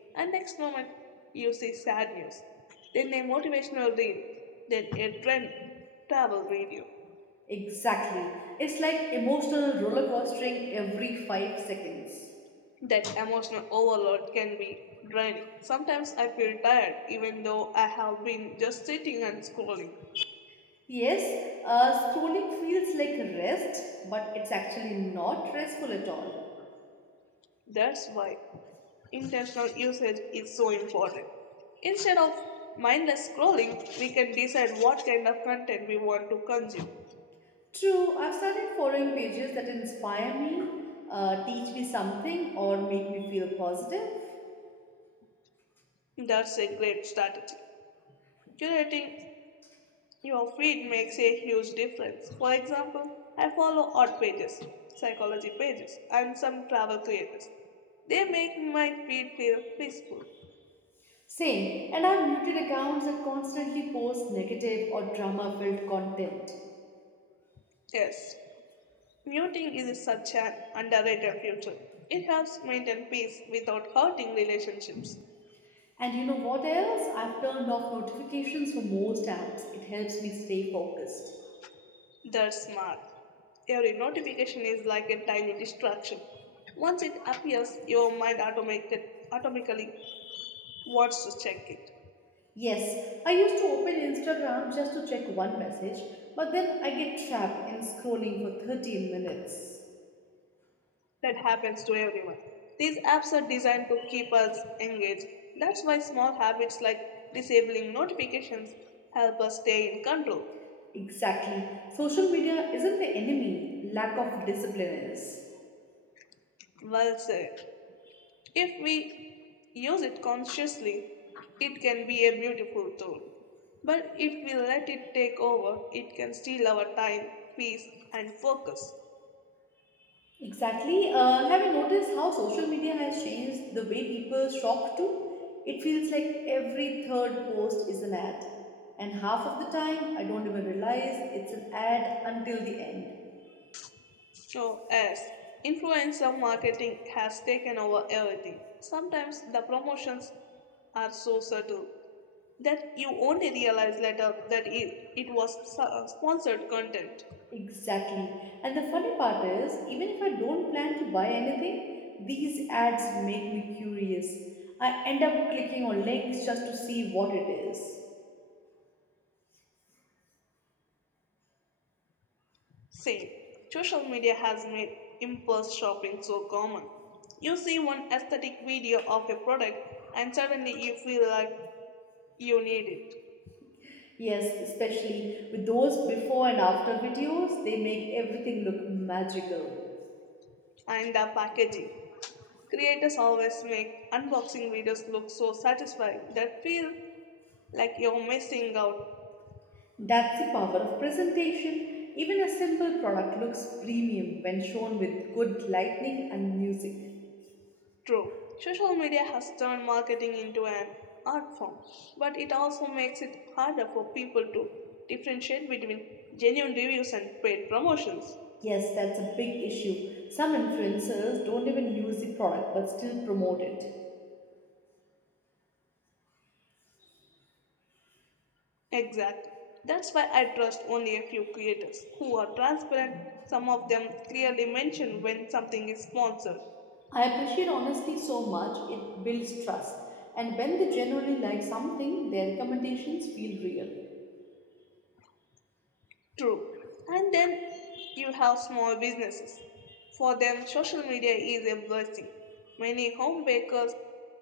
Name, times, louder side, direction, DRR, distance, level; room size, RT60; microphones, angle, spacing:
voice 1, 0.1-0.9 1.3-2.4 2.9-4.2 4.7-5.8 6.1-6.8 12.8-14.8 15.0-20.2 27.7-28.4 29.1-31.2 31.8-32.4 32.8-36.9 46.2-47.4 48.6-49.1 50.2-53.1 53.4-54.7 55.0-57.5 58.1-60.2 67.9-68.2 69.3-71.8 72.1-75.2 82.2-83.0 83.7-86.2 86.7-89.0 89.3-91.8 101.2-102.4 102.8-105.3 105.6-107.0 107.3-108.7 109.1-110.4 116.8-117.5 118.6-119.1 119.8-121.0 121.4-123.2 123.8-127.3 127.6-127.8 128.1-128.9 144.5-145.2 145.6-148.6 148.9-150.3 150.9-151.9 152.6-157.1 172.9-173.3 173.7-174.9 175.2-176.9 177.4-179.8 180.1-181.5 182.4-183.0 190.9-191.9 192.2-192.3 192.7-196.9 197.7-199.0 208.1-208.3 208.6-210.9 211.3-214.7 215.1-216.0 216.3-218.2 228.9-229.4 229.8-236.6 246.4-246.6 247.1-247.6 247.9-249.5 250.2-252.3 252.8-253.9, left 7 dB, 70° left, 15 dB, 0.3 m, -29 dB
voice 2, 7.5-8.3 8.6-12.3 20.9-21.3 21.6-26.4 37.7-40.7 41.1-44.2 61.4-66.4 76.0-79.5 79.7-81.2 92.6-92.9 93.2-96.0 96.4-99.6 110.9-111.7 112.0-115.4 130.4-135.2 135.6-138.4 139.0-143.1 157.5-161.8 162.2-164.3 164.8-167.9 183.8-189.8 200.0-206.9 218.6-220.0 220.3-223.7 237.1-239.9 240.3-243.9 249.9-250.0 252.7-252.8, left 1 dB, 10° left, 2 dB, 0.9 m, -30 dB
13.0 x 6.3 x 5.3 m, 2.3 s
head